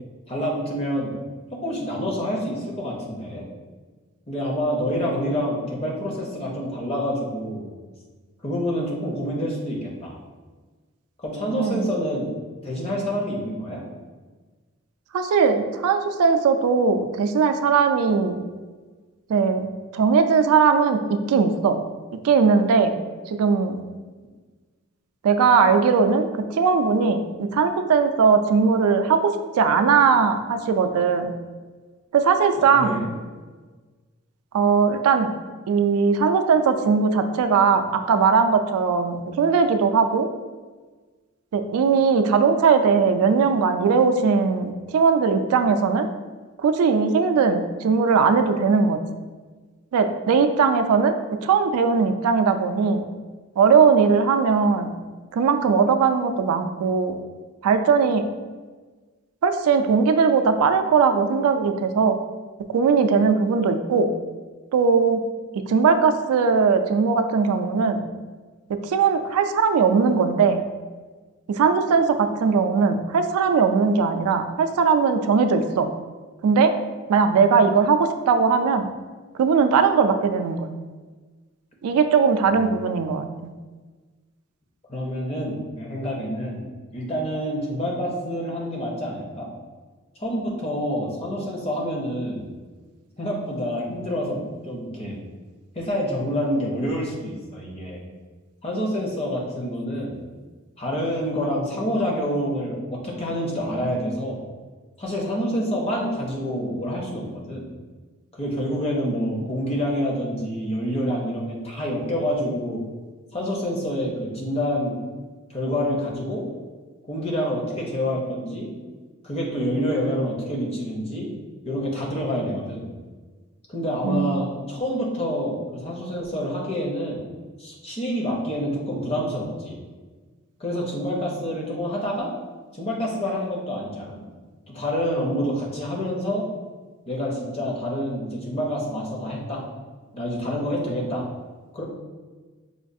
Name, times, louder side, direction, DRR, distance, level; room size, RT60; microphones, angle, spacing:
voice 1, 0.3-1.2 1.5-3.5 4.3-7.7 8.4-10.2 11.2-12.3 12.6-13.8 32.6-33.1 82.5-82.6 84.9-86.6 86.9-89.5 90.2-92.5 93.2-95.2 95.7-98.0 98.6-100.2 100.8-104.4 105.0-107.7 108.3-112.8 113.3-115.0 115.5-116.4 117.1-118.7 119.2-121.3 121.6-122.9 123.7-127.2 127.6-129.8 130.6-132.3 132.7-134.2 134.7-136.5 137.1-139.6 140.1-141.2 141.7-141.8, equal, 30° left, -2 dB, 0.6 m, -27 dB
voice 2, 11.5-11.9 15.1-18.4 19.3-19.7 19.9-21.0 21.3-21.8 22.1-23.0 23.3-23.8 25.2-26.3 26.6-31.3 32.1-33.0 34.5-35.3 35.7-40.3 41.5-46.1 46.6-49.0 49.9-51.1 51.4-53.0 53.6-54.9 55.3-57.2 57.6-58.3 59.4-62.2 62.7-64.1 64.7-65.2 65.7-68.0 68.8-70.6 71.5-75.9 76.4-76.7 77.1-78.9 79.4-80.7 81.8-83.5 124.0-124.4, right 5 dB, 90° right, 7 dB, 0.3 m, -19 dB
5.0 x 2.3 x 2.6 m, 1.4 s
head